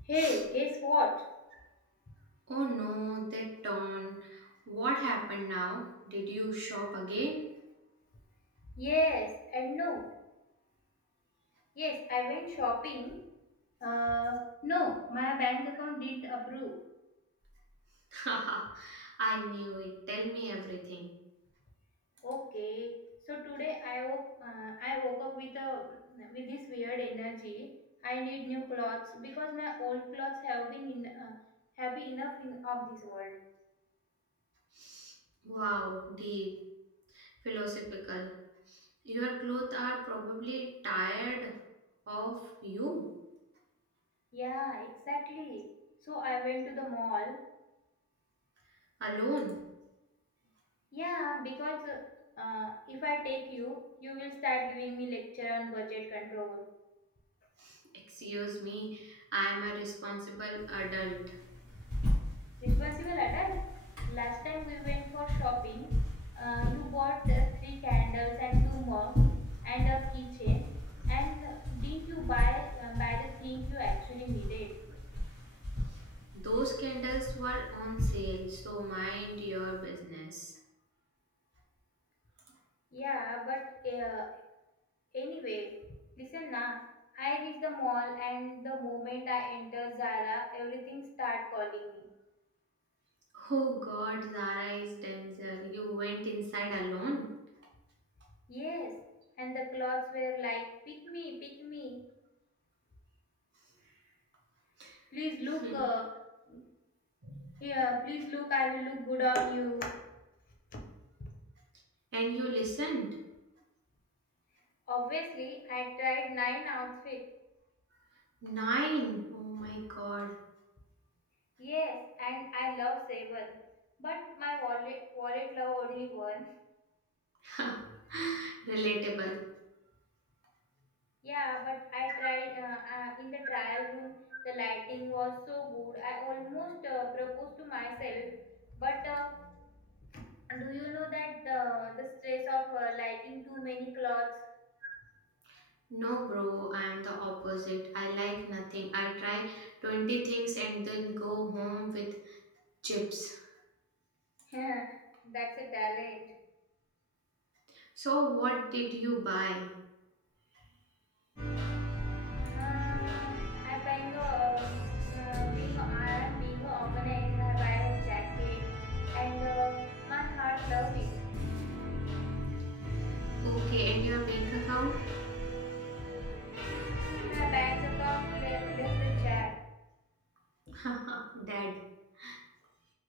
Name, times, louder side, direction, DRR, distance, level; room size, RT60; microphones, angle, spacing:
voice 1, 0.1-1.1 8.8-10.1 11.8-13.1 13.8-16.7 22.2-22.9 23.3-27.7 28.0-31.3 31.8-33.3 44.3-45.6 46.1-47.4 50.9-52.0 52.4-56.6 62.6-63.5 64.1-65.9 66.4-69.1 69.6-70.6 71.1-74.7 82.9-84.3 85.1-85.7 86.2-86.8 87.1-92.0 98.5-98.9 99.4-102.0 105.1-106.1 106.5-106.6 107.6-109.9 110.7-110.8 111.2-111.3 114.9-117.2 121.6-123.5 124.0-126.4 131.2-134.1 134.4-138.3 138.8-139.5 140.1-140.2 140.5-144.3 154.5-155.0 155.3-156.2 162.5-168.6 169.1-169.8 170.1-171.1 176.7-179.5 180.7-180.8, left 2 dB, 40° left, 1 dB, 0.4 m, -35 dB
voice 2, 2.5-7.4 18.1-21.1 34.8-35.1 35.4-36.5 37.1-38.3 38.7-38.8 39.0-41.6 42.1-43.1 49.0-49.6 57.6-57.8 58.1-61.4 76.3-80.5 93.3-97.3 104.8-105.0 105.6-105.8 107.2-107.6 112.1-113.2 118.4-120.3 127.4-127.8 128.1-129.4 132.2-132.3 134.3-134.4 145.5-145.6 145.9-152.4 152.8-153.5 157.7-159.7 165.5-165.8 173.3-176.0 180.7-181.8 182.2-182.4, right 2 dB, 50° right, -1 dB, 0.7 m, -35 dB
sound 1, 60.6-60.7 60.9-62.4 62.6-78.6 79.7-79.8, left 1 dB, 80° right, 1.4 m, -32 dB
sound 2, 161.4-179.4, equal, 10° right, 1.1 m, -36 dB
3.0 x 2.4 x 3.0 m, 0.95 s
head